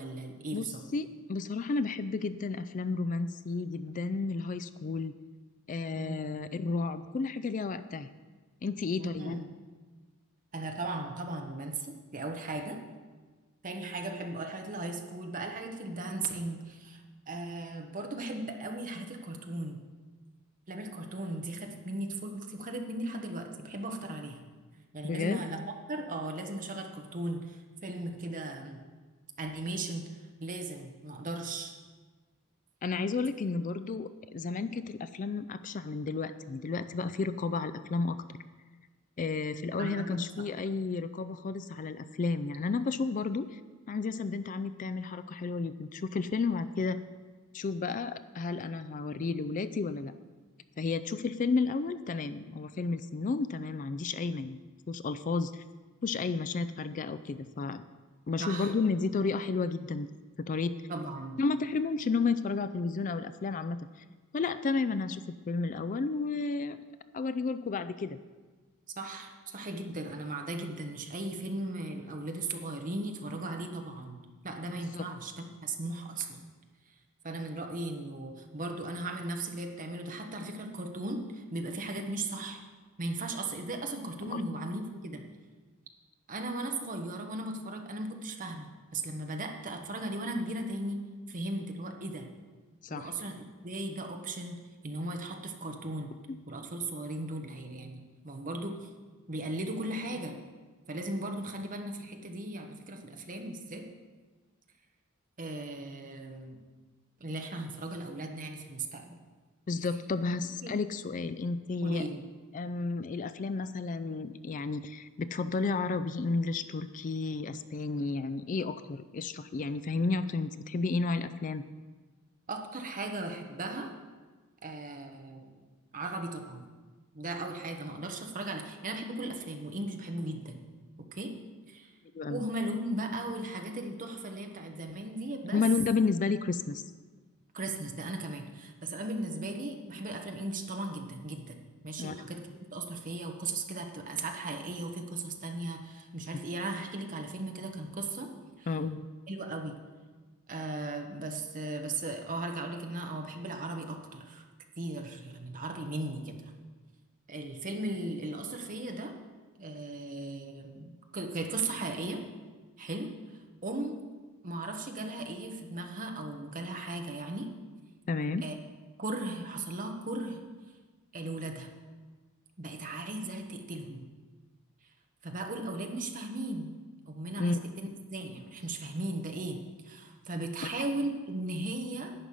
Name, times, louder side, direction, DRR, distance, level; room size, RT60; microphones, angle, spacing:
voice 1, 0.0-0.8 6.0-6.4 9.0-9.5 10.5-12.8 13.6-19.8 20.7-24.4 24.9-25.6 25.9-28.8 29.4-30.0 30.4-31.7 39.8-40.2 58.4-58.7 60.9-61.4 69.0-74.2 74.4-76.4 77.2-82.6 83.0-85.2 86.3-91.0 91.3-92.3 92.9-94.6 94.8-96.1 96.5-98.9 99.3-100.4 100.9-103.8 105.4-106.6 107.2-109.2 110.6-110.7 111.8-112.2 122.5-123.9 124.6-125.6 125.9-126.7 127.1-130.6 131.0-131.3 131.7-131.9 132.3-135.6 137.5-142.4 142.7-148.3 148.6-148.7 149.3-149.8 150.5-154.4 154.8-156.3 157.3-159.1 159.6-162.2 162.8-163.1 163.6-164.0 164.4-167.5 168.4-168.6 169.0-170.4 171.1-171.7 172.6-174.0 175.2-176.7 177.1-182.1, right 2 dB, 40° right, 4 dB, 1.1 m, -37 dB
voice 2, 0.5-5.1 5.7-8.1 8.6-9.4 25.0-25.4 32.8-38.2 39.2-43.6 43.9-47.0 47.5-50.1 50.8-54.6 54.9-55.6 56.0-57.8 58.3-60.1 60.4-60.7 61.4-63.8 64.3-66.8 67.1-68.2 74.9-75.1 84.3-84.4 92.8-93.1 96.3-96.4 109.7-112.0 112.5-121.6 132.1-132.4 135.5-136.8 142.0-142.2 148.7-149.1 168.1-168.5 177.4-177.6 180.6-180.7, left 4 dB, 35° left, 13 dB, 0.3 m, -32 dB
11.0 x 8.8 x 5.5 m, 1.4 s
head